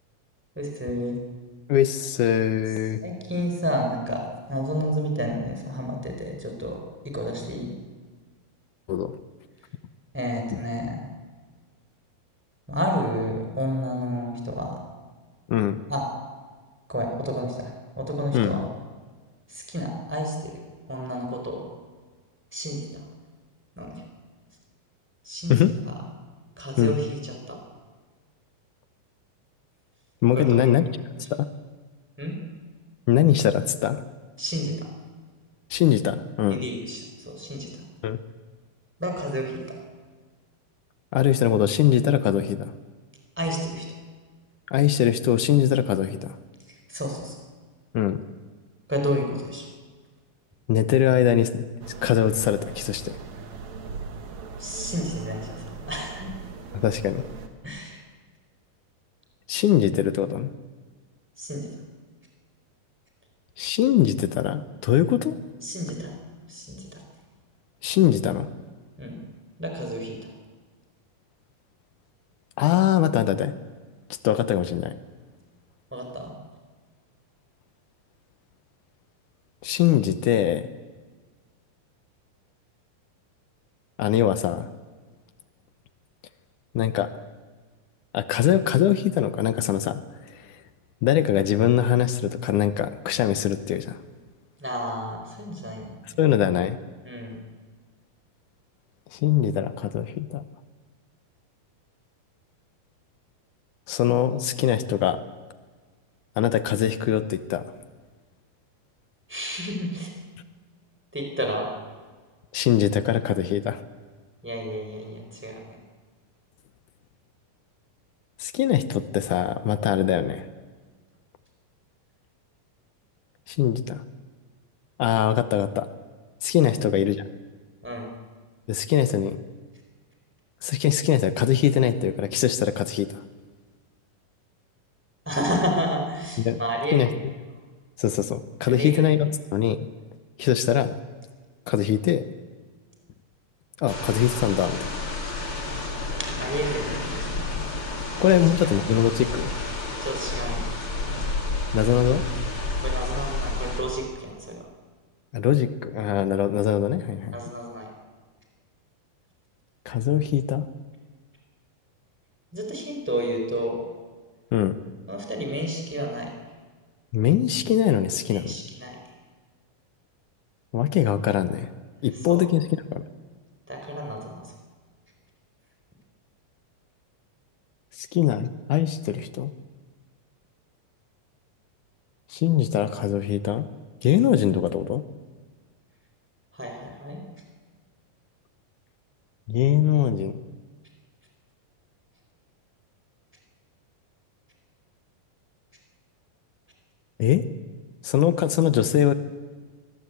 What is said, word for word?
うっすー。ういっすー。最近さ、なんか、なぞなぞみたいなのにさ、ハマってて、ちょっと一個出していい？どうぞ。えーっとね、ある女の人が、うん。あ、ごめん、男の人だ。男の人は、うん。好きな、愛してる女のことを信じた。なんだよ。信じたら、風邪をうん。ひいちゃった。もう一回、な、これどう思何したらっつったう？ん何したらっつった？信じた。信じた。うビん。リーブした。そう、信じた。うん。だから風邪をひいた。ある人のことを信じたら風邪をひいた。愛してる人。愛してる人を信じたら風邪をひいた。そうそうそう。うん。これどういうことでしょ寝てる間に風邪を移された、キスして。う？信じてないじ確かに。信じてるってことね。信じた。信じてたら、どういうこと？信じた。信じた。信じたの？うん。だから風邪をひいた。あー、待って待って待って。ちょっと分かったかもしれない。わかった？信じて、あの、要はさ、なんか、あ、風邪を、風邪をひいたのか。なんかそのさ、誰かが自分の話するとか、なんか、くしゃみするっていうじゃん。ああ、そういうのじゃないの。そういうのではない。うん。信じたら風邪をひいた。その好きな人が、あなた風邪ひくよって言った。って言ったら、信じたから風邪ひいた。好いやいやいやいや、違う。きな人ってさ、またあれだよね。信じた。ああ、わかったわかった。好きな人がいるじゃん。で、うん。好きな人に、好き、好きな人が風邪ひいてないって言うから、キスしたら風邪ひいた。で、まあ、あり好きな人、えるね。そうそうそう、風邪ひいてないよっつったのに、キスしたら、風邪ひいて、あ、風邪ひいてたんだ、みたいな。ありえるよね。これもうちょっと謎々チック。ちょっと違う。謎々これ謎々ない。これロジックやん、それは。あロジック。ああ、なるほど、謎々ね。はいはい。謎々ない。風邪をひいた。ずっとヒントを言うと、うん。この二人面識はない。面識ないのに好きな面の？識ない。わけがわからんね。一方的に好きだから。好だから謎々。きな、愛してる人信じたら風邪をひいた。芸能人とかってこと？はいはいはい。芸能人。えそのか、その女性は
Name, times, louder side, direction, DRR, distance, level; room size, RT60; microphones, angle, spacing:
voice 1, 0.6-1.2 3.0-4.2 4.5-6.8 7.1-7.7 10.1-11.1 12.7-14.8 15.9-16.0 16.9-18.6 19.5-20.5 20.9-21.6 22.5-23.0 23.8-24.0 25.2-25.9 26.6-27.6 30.3-30.7 32.2-32.3 34.4-34.9 36.5-37.8 39.0-39.6 43.4-43.9 46.9-47.4 48.9-49.6 54.6-56.3 57.6-58.0 61.4-61.7 65.6-66.2 66.5-67.0 69.0-69.2 69.6-70.3 75.9-76.3 94.6-96.2 97.0-97.4 109.3-110.1 111.1-111.7 114.4-115.6 126.7-126.8 127.8-128.1 135.3-137.1 138.7-139.0 146.4-147.5 148.6-148.7 150.0-150.9 152.8-154.7 157.3-157.9 162.5-163.8 165.1-166.3 168.3-169.0 172.3-172.4 173.7-174.4 186.5-187.2, equal, 5° right, 2 dB, 4.2 m, -30 dB
voice 2, 1.7-3.0 8.9-9.2 15.5-15.8 18.3-18.7 25.5-25.7 26.8-27.0 30.2-30.8 31.3-31.5 33.1-34.0 35.7-36.7 38.0-38.2 41.1-42.7 44.7-46.4 47.9-48.2 50.7-51.7 52.0-53.2 56.7-57.2 59.5-60.5 63.6-65.4 67.8-68.5 72.6-73.5 74.2-74.9 79.6-80.7 84.0-84.7 86.8-87.1 88.1-90.0 91.0-94.0 96.2-96.8 99.1-100.4 103.9-105.2 106.4-107.7 112.5-113.8 118.4-120.5 123.5-124.0 125.0-125.9 126.4-127.2 128.7-129.4 130.6-133.2 136.5-136.6 136.9-137.1 138.0-139.8 140.4-141.0 141.7-142.3 143.8-144.9 148.2-149.5 151.7-152.2 155.3-157.4 159.9-160.7 164.5-164.8 167.1-168.5 170.7-171.7 172.0-173.0 178.0-179.5 182.3-183.7 184.0-185.0 189.5-190.3 197.2-197.4 198.0-199.1, left 11 dB, 70° left, 13 dB, 2.1 m, -22 dB
sound 1, 51.8-57.5, right 4 dB, 55° right, 2.9 m, -39 dB
sound 2, 143.9-153.8, left 2 dB, 40° left, 4.2 m, -30 dB
24.0 x 20.5 x 8.4 m, 1.4 s
omnidirectional pair, 4.0 m